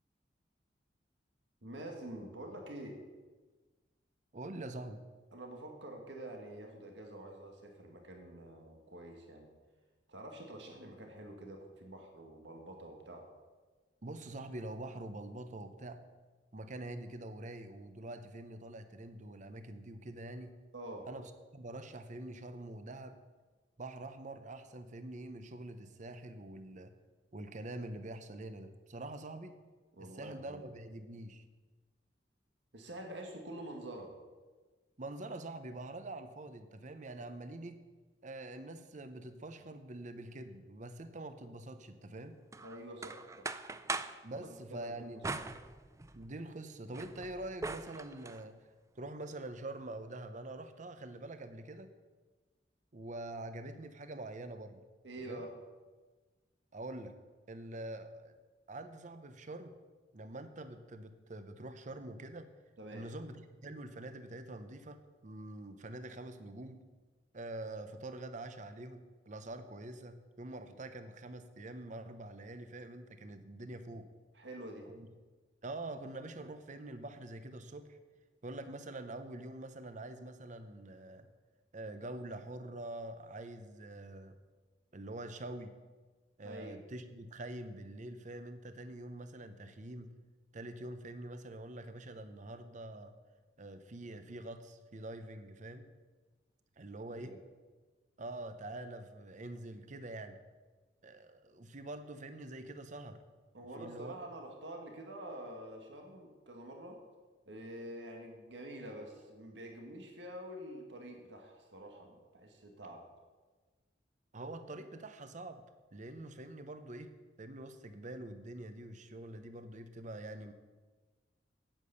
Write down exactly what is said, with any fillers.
مازن، بقول لك ايه. قول لي يا صاحبي. انا بفكر كده يعني ياخد اجازه وعايز اسافر مكان آه، كويس يعني. تعرفش ترشح لي مكان حلو كده يكون فيه بحر وبلبطه وبتاع؟ بص يا صاحبي، لو بحر وبلبطه وبتاع ومكان هادي كده ورايق، ودلوقتي فهمني طالع ترند والاماكن دي وكده يعني. انا اه. بصراحه برشح فهمني شرم ودهب. بحر احمر احسن فهمني ايه من شغلة الساحل وال... والكلام اللي بيحصل هنا ده بصراحه صاحبي. والله الساحل ده انا ما حلو. بيعجبنيش. الساحل بحسه كله منظره. منظره صاحبي بهرجة على الفاضي، انت فاهم يعني عمالين ايه. آه الناس بتتفشخر بال... بالكذب، بس انت ما بتتبسطش، انت فاهم. ايوه صح. بس اتفق فيعني معاك. دي القصة. طب انت ايه رأيك مثلا آه، تروح مثلا شرم او دهب؟ انا رحتها خلي بالك قبل كده، وعجبتني في حاجة معينة برضه، انت ايه فاهم. بقى؟ اقول لك ال... عندي صاحبي في شرم. لما انت بت... بت... بتروح شرم وكده، تمام. النظام بتاعها حلو، الفنادق بتاعتها نظيفة، مم، فنادق خمس نجوم. آه فطار غدا عشاء عليهم، الاسعار كويسة. يوم ما رحتها كانت خمس ايام اربع ليالي، فاهم انت، كانت الدنيا فوق. حلوه دي. اه كنا يا باشا نروح فاهمني البحر زي كده الصبح. يقول لك مثلا اول يوم مثلا عايز مثلا آه، آه، جولة حرة، عايز آه، اللي هو شوي. آه، ايوه. تشوي تخيم بالليل، فاهم انت. تاني يوم مثلا تخييم. تالت يوم فاهمني مثلا يقول لك يا باشا ده النهارده آه، في في غطس في دايفنج، فاهم اللي هو ايه. اه تعالى ف- انزل كده يعني. آه، وفي برضه فاهمني زي كده سهر هو انا في اللي الصراحه هو. انا رحتها قبل كده شرم كذا مره. إيه يعني جميله، بس ما بيعجبنيش فيها أوي الطريق بتاعها الصراحه، بحس تعب. هو الطريق بتاعها صعب لانه فاهمني برضو ايه، فاهمني وسط جبال والدنيا دي والشغله دي برضو ايه بتبقى يعني.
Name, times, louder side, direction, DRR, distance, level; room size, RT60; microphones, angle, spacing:
voice 1, 1.6-3.0 5.3-9.5 10.1-13.2 20.7-21.1 29.9-30.6 32.7-34.2 42.6-43.6 44.3-45.4 55.0-55.5 62.8-63.1 70.7-70.8 74.3-74.9 86.4-86.9 97.0-97.4 103.5-107.0 107.5-113.0, right 1 dB, 90° right, 2 dB, 1.7 m, -47 dB
voice 2, 4.3-5.0 14.0-16.0 16.5-20.5 21.1-23.2 23.8-26.9 27.3-29.6 30.0-31.4 35.0-37.8 38.2-42.4 44.2-45.4 46.2-48.6 49.0-51.9 52.9-54.8 55.3-55.4 56.7-57.1 57.5-58.3 58.7-59.7 60.1-62.5 62.9-66.8 67.3-74.1 74.9-75.1 75.6-78.0 78.4-81.3 81.7-84.3 84.9-85.7 86.4-90.1 90.5-93.1 93.6-95.9 96.8-97.3 98.2-100.4 101.0-103.2 103.8-104.1 114.3-115.6 115.9-117.1 117.4-120.5, right 2 dB, 45° right, 10 dB, 0.8 m, -45 dB
sound 1, 42.5-44.2 45.2-46.3 46.7-48.4, right 3 dB, 15° right, 0.4 m, -41 dB
9.1 x 8.5 x 6.9 m, 1.3 s
head